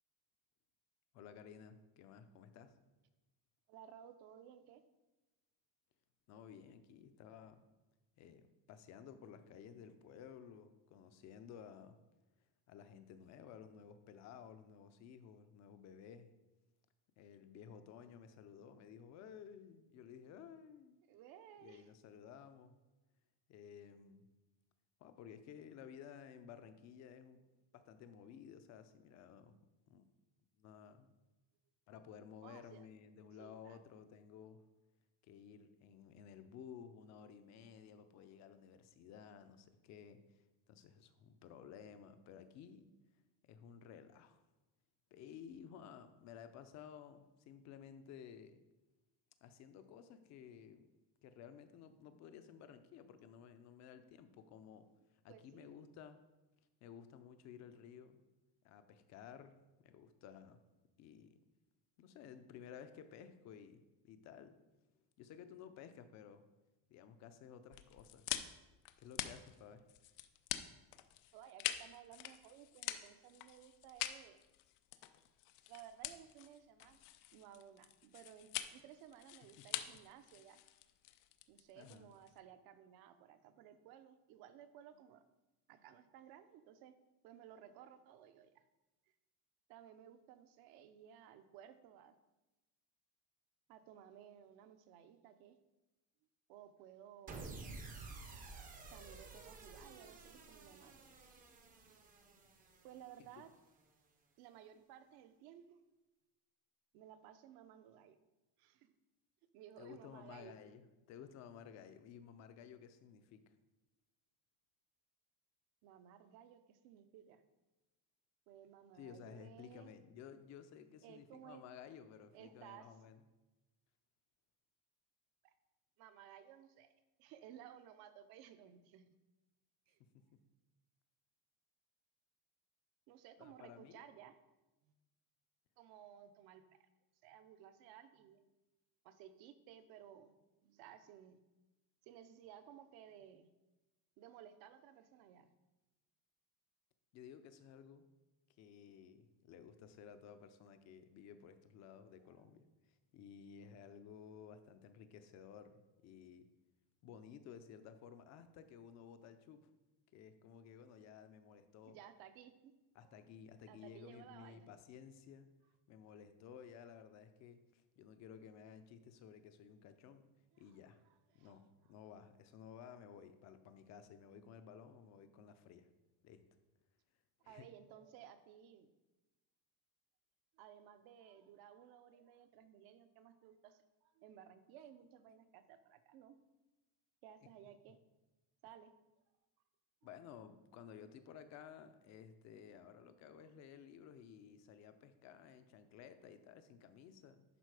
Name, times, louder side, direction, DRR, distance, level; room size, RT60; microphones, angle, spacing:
voice 1, 1.1-2.8 6.3-7.6 8.2-12.0 12.7-16.3 17.2-21.0 21.6-22.8 23.5-24.2 25.0-27.4 27.7-29.6 29.9-30.0 30.6-31.1 31.9-34.6 35.2-42.9 43.4-44.4 45.1-48.6 49.4-50.9 51.2-54.9 55.2-56.2 56.8-58.2 58.6-59.5 59.8-60.6 61.0-61.4 62.0-64.6 65.2-66.4 66.9-68.3 69.0-69.8 79.6-79.8 81.8-82.1 103.4-103.5 109.8-113.5 119.0-123.2 130.0-130.2 133.4-134.0 147.1-148.0 148.6-156.5 157.0-159.7 160.1-162.0 163.0-165.5 165.9-170.3 170.6-171.0 171.3-175.9 176.2-176.4 177.4-177.7 190.0-197.4, left 8 dB, 40° left, 10 dB, 0.5 m, -55 dB
voice 2, 3.7-4.8 21.1-21.9 32.4-32.9 33.4-33.8 55.3-55.7 71.3-74.4 75.7-77.0 77.3-80.6 81.5-85.2 85.7-86.9 87.2-88.6 89.7-92.2 93.7-95.6 96.5-97.5 98.9-100.9 102.8-103.5 104.4-105.8 106.9-108.2 108.6-108.9 109.5-110.6 115.8-117.4 118.5-119.9 121.0-121.6 122.3-122.9 125.4-125.5 126.0-126.9 127.2-129.0 129.9-130.0 133.1-134.4 135.8-136.9 137.2-138.4 139.0-140.3 140.6-141.4 142.0-143.5 144.2-145.5 161.9-162.7 163.0-163.2 163.7-164.7 170.5-170.8 171.3-171.6 177.4-178.9 180.5-186.4 187.2-188.0 188.6-188.9, right 10 dB, 55° right, 11 dB, 0.7 m, -58 dB
sound 1, 67.7-82.4, left 13 dB, 85° left, 0.7 m, -45 dB
sound 2, 97.3-103.6, right 3 dB, 20° right, 0.6 m, -52 dB
11.0 x 4.2 x 4.8 m, 1.0 s
cardioid pair, 170°, 46 cm